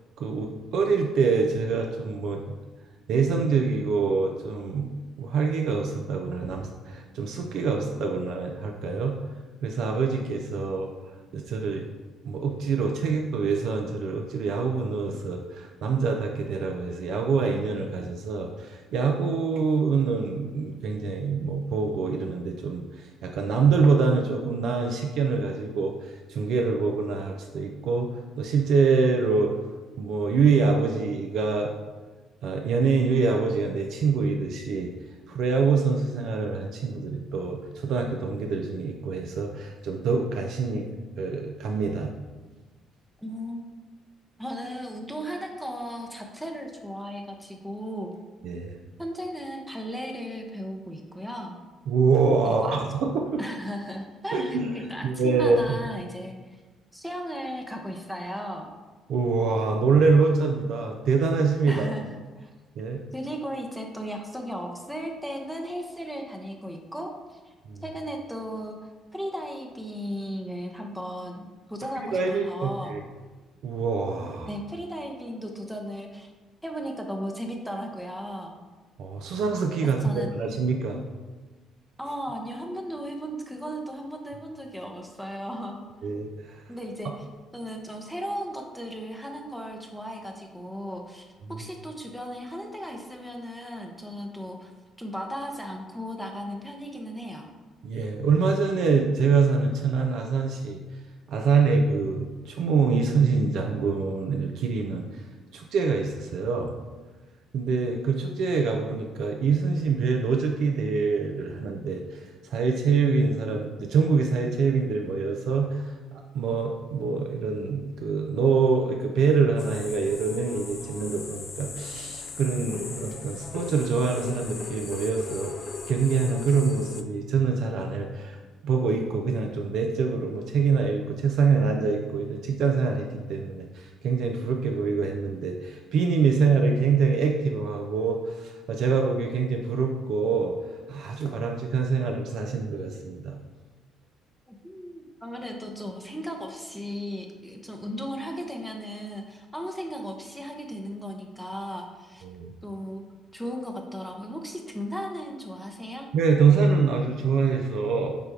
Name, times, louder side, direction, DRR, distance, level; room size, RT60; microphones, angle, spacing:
voice 1, 0.2-2.6 3.1-4.9 5.2-9.2 9.6-10.9 11.3-11.8 12.2-29.5 30.0-31.8 32.4-34.9 35.3-40.9 41.2-42.1 48.4-48.8 51.9-53.4 54.3-54.7 55.0-55.6 59.1-62.0 62.8-63.0 67.7-67.8 72.1-73.0 73.6-74.6 79.0-81.0 86.0-86.6 91.5-91.6 97.8-100.8 101.3-105.2 105.5-106.7 107.5-125.5 125.9-128.4 128.6-140.5 140.9-143.4 152.2-152.5 156.1-158.1, right 5 dB, 60° right, 2 dB, 0.4 m, -25 dB
voice 2, 43.2-43.6 44.4-48.1 49.0-51.6 52.4-52.8 53.4-56.6 56.9-58.7 61.7-62.5 63.1-67.5 67.8-68.8 69.1-72.9 74.4-76.3 76.6-78.6 80.0-80.3 82.0-85.8 86.7-87.1 87.5-94.7 95.0-97.5 144.5-152.2 152.6-153.0 153.3-156.1, equal, ahead, 1 dB, 0.6 m, -36 dB
sound 1, 119.6-127.0, left 4 dB, 45° left, 0.4 m, -38 dB
5.2 x 2.2 x 4.4 m, 1.3 s
figure-of-eight pair, 50°, 0 cm